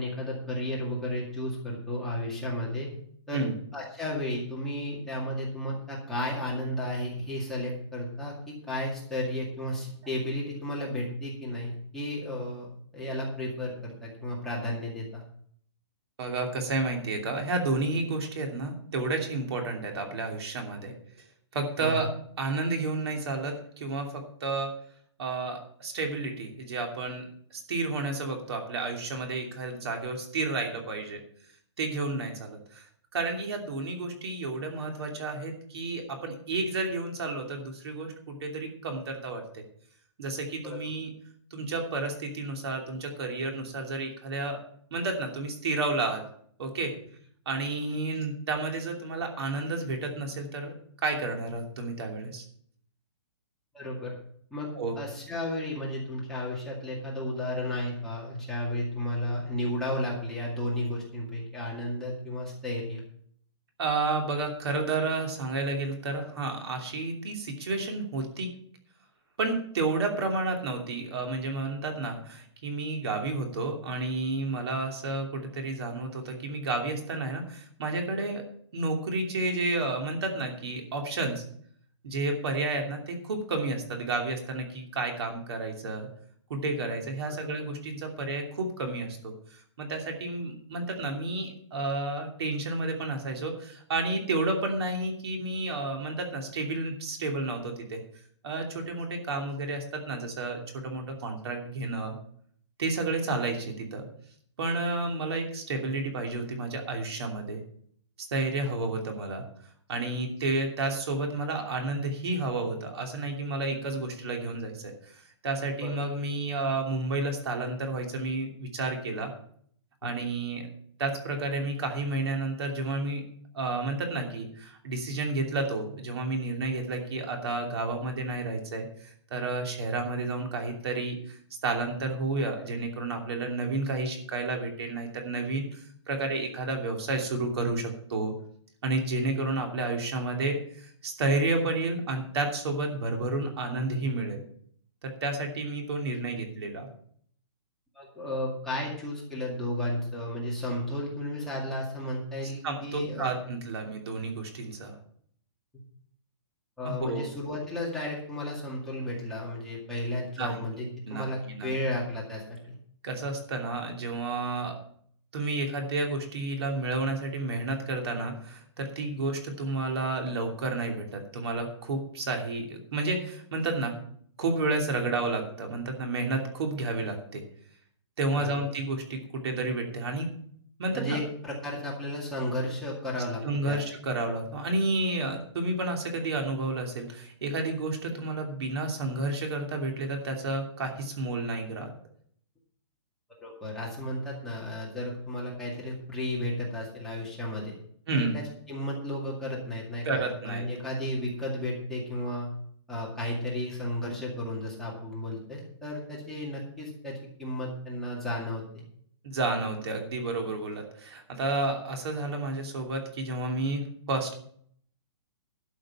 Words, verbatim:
एखादं करियर वगैरे चूज करतो आयुष्यामध्ये, तर हं. अशा वेळी तुम्ही त्यामध्ये तुमचा काय आनंद आहे हे सिलेक्ट करता, की काय स्थैर्य किंवा स्टेबिलिटी तुम्हाला भेटते की नाही हे अ, याला प्रिफर करता किंवा प्राधान्य देता? बघा कसं आहे माहिती का, ह्या दोन्हीही गोष्टी आहेत ना, तेवढ्याच इम्पोर्टंट आहेत आपल्या आयुष्यामध्ये. फक्त हां, आनंद घेऊन नाही चालत किंवा फक्त स्टेबिलिटी जे आपण स्थिर होण्याचं बघतो आपल्या आयुष्यामध्ये एखाद्या जागेवर स्थिर राहिलं पाहिजे, ते घेऊन नाही चालत. कारण की ह्या दोन्ही गोष्टी एवढ्या महत्त्वाच्या आहेत, की आपण एक जर घेऊन चाललो, तर दुसरी गोष्ट कुठेतरी कमतरता वाटते. जसं की बरोबर. तुम्ही तुमच्या परिस्थितीनुसार, तुमच्या करिअरनुसार जर एखाद्या म्हणतात ना, तुम्ही स्थिरावला आहात, ओके. आणि न- त्यामध्ये जर तुम्हाला आनंदच भेटत नसेल, तर काय करणार आहात तुम्ही त्यावेळेस? बरोबर. मग हो. अशा वेळी म्हणजे तुमच्या आयुष्यातलं एखादं उदाहरण आहे का, ज्यावेळी तुम्हाला निवडावं लागले या दोन्ही गोष्टींपैकी आनंद किंवा स्थैर्य? अ, बघा खरं तर सांगायला गेलं तर हां, अशी ती सिच्युएशन होती, पण तेवढ्या प्रमाणात नव्हती. अ, म्हणजे म्हणतात ना, की मी गावी होतो आणि मला असं कुठेतरी जाणवत होतं, की मी गावी असताना आहे ना, माझ्याकडे नोकरीचे जे अ, म्हणतात ना, की ऑप्शन्स जे पर्याय आहेत ना, ते खूप कमी असतात गावी असताना, की काय काम करायचं, कुठे करायचं, ह्या सगळ्या गोष्टींचा पर्याय खूप कमी असतो. मग त्यासाठी म- म्हणतात ना, मी अ, टेन्शनमध्ये पण असायचो आणि तेवढं पण नाही, की मी अ, म्हणतात ना, स्टेबल स्टेबल नव्हतो तिथे. अ, छोटे-मोठे काम वगैरे असतात ना, जसं छोटं-मोठं कॉन्ट्रॅक्ट घेणं, ते सगळे चालायचे तिथं. पण अ, मला एक स्टेबिलिटी पाहिजे होती माझ्या आयुष्यामध्ये. स्थैर्य हवं होतं मला आणि ते त्याचसोबत मला आनंदही हवा होता. असं नाही की मला एकाच गोष्टीला घेऊन जायचंय. त्यासाठी बरं. मग मी अ, मुंबईला स्थलांतर व्हायचा मी विचार केला आणि त्याचप्रकारे मी काही महिन्यानंतर जेव्हा मी अ, म्हणतात ना, की डिसिजन घेतला तो, जेव्हा मी निर्णय घेतला, की आता गावामध्ये नाही राहायचंय, तर अ, शहरामध्ये जाऊन काहीतरी स्थलांतर होऊया, जेणेकरून आपल्याला नवीन काही शिकायला भेटेल, नाहीतर नवीन प्रकारे एखादा व्यवसाय सुरू करू शकतो आणि जेणेकरून आपल्या आयुष्यामध्ये स्थैर्य पण येईल आणि त्याचसोबत भरभरून आनंदही मिळेल. तर त्यासाठी मी तो निर्णय घेतलेला. मग अ, काय चूज केलं दोघांचं म्हणजे समतोल तुम्ही साधला असं म्हणता येईल, समतोल की अ, साधला मी दोन्ही गोष्टींचा. अ, हो. म्हणजे सुरुवातीलाच डायरेक्ट तुम्हाला समतोल भेटला म्हणजे पहिल्याच नाही, जॉबमध्ये, की तुम्हाला नाही, नाही. वेळ लागला त्यासाठी? कसं असतं ना, जेव्हा तुम्ही एखाद्या गोष्टीला मिळवण्यासाठी मेहनत करता ना, तर ती गोष्ट तुम्हाला लवकर नाही भेटत. तुम्हाला खूप काही म्हणजे म्हणतात ना, खूप वेळेस रगडावं लागतं. म्हणतात ना, मेहनत खूप घ्यावी लागते. तेव्हा जाऊन बरोबर. ती गोष्टी कुठेतरी भेटते आणि म्हणतात म्हणजे ना, एक प्रकारचा आपल्याला संघर्ष करावा लागतो संघर्ष त्यासाठी. करावा लागतो आणि अ, तुम्ही पण असं कधी अनुभवलं असेल, एखादी गोष्ट तुम्हाला बिना संघर्ष करता भेटली, तर त्याचं काहीच मोल नाही राहत. बरोबर. असं म्हणतात ना, अ, जर तुम्हाला काहीतरी फ्री भेटत असेल आयुष्यामध्ये, तर हं, त्याची किंमत लोकं करत नाहीत, नाही का? करत पण नाहीत. एखादी विकत भेटते किंवा अ, काहीतरी संघर्ष करून जसं आपण बोलतोय, तर त्याची नक्कीच त्याची किंमत त्यांना जाणवते. जाणवते. अगदी बरोबर बोललात. आता असं झालं माझ्यासोबत, की जेव्हा मी फर्स्ट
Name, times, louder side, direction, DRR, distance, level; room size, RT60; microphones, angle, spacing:
voice 1, 0.0-2.9 3.3-3.5 3.7-15.2 21.8-22.0 40.6-40.8 53.7-54.2 54.5-54.7 55.0-63.0 87.3-87.5 115.8-115.9 148.0-153.3 156.8-162.7 178.4-178.6 180.9-183.4 183.7-183.8 193.4-197.7 198.2-202.5 202.9-208.6, left 1 dB, ahead, -6 dB, 2.1 m, -33 dB
voice 2, 16.2-21.0 21.5-22.1 22.4-24.7 25.2-27.3 27.5-31.2 31.8-32.9 33.1-39.6 40.2-41.1 41.5-44.6 44.9-46.2 46.6-46.9 47.5-50.7 51.0-52.4 54.7-55.0 63.8-68.5 69.4-78.4 78.7-81.4 82.0-86.1 86.5-98.0 98.4-102.2 102.8-104.1 104.6-107.6 108.2-109.4 109.9-119.3 120.0-120.7 121.0-123.2 123.5-138.3 138.8-144.4 145.0-146.9 152.6-155.0 156.8-157.3 160.4-160.6 161.1-161.7 163.0-164.8 165.3-173.9 174.4-177.4 178.2-180.3 180.8-181.2 183.4-191.9 198.1-198.3 200.0-200.7 209.2-214.3, right 2 dB, 60° right, 3 dB, 2.8 m, -31 dB
12.5 x 6.4 x 7.3 m, 0.62 s
hypercardioid pair, 170°, 15 cm